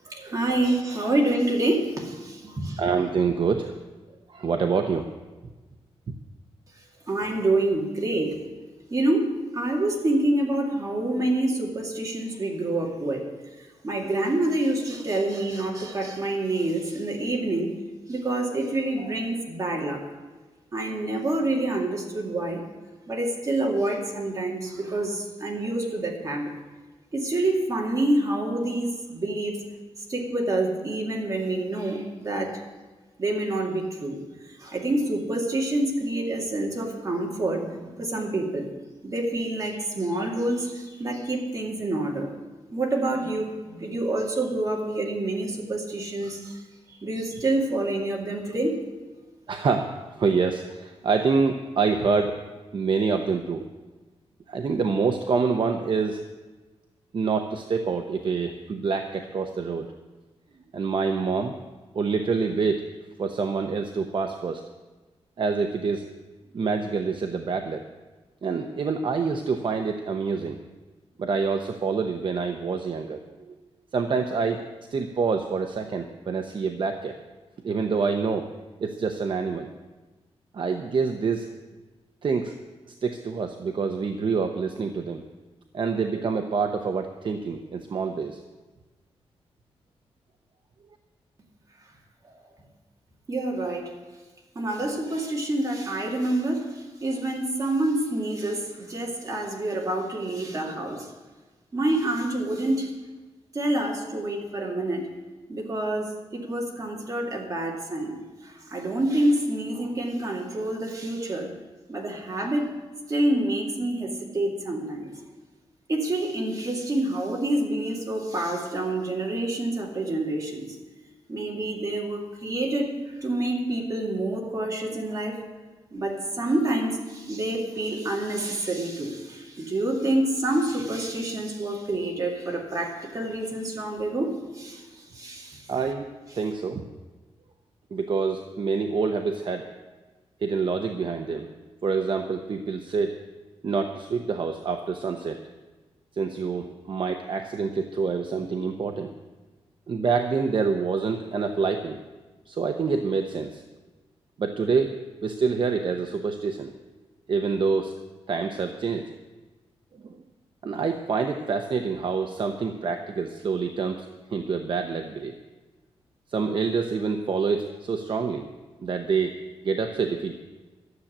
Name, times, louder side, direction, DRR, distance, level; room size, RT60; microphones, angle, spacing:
voice 1, 0.1-2.8 7.1-8.4 8.9-13.2 13.6-17.7 18.1-20.0 20.7-22.6 23.1-26.5 27.1-29.6 30.1-32.6 33.2-38.7 39.0-42.3 42.7-46.6 47.0-48.8 92.2-92.4 93.3-93.9 94.6-101.1 101.7-102.9 103.5-105.1 105.5-108.2 108.4-111.5 111.9-112.7 113.1-115.1 115.9-120.8 121.3-123.0 123.2-125.4 125.9-135.7, right 1 dB, 30° right, -1 dB, 2.3 m, -27 dB
voice 2, 2.8-3.7 4.3-5.1 49.5-52.4 52.7-53.7 54.5-56.2 57.1-59.9 60.7-61.5 61.9-62.8 63.2-64.6 65.4-66.2 66.5-67.8 68.4-70.6 71.2-73.5 73.9-74.6 74.9-77.2 77.6-78.5 78.8-79.7 80.5-81.5 82.2-82.5 83.0-85.2 85.7-88.4 135.7-136.9 137.9-139.7 140.4-141.5 141.8-143.2 143.6-145.4 146.1-149.1 149.9-152.0 152.5-153.6 154.4-156.7 157.3-157.9 158.3-159.0 160.0-160.2 160.6-165.3 166.3-168.5 168.8-169.3 169.6-170.4, right 5 dB, 50° right, 5 dB, 0.8 m, -26 dB
12.5 x 7.4 x 10.0 m, 1.2 s
wide cardioid pair, 160°, 11 cm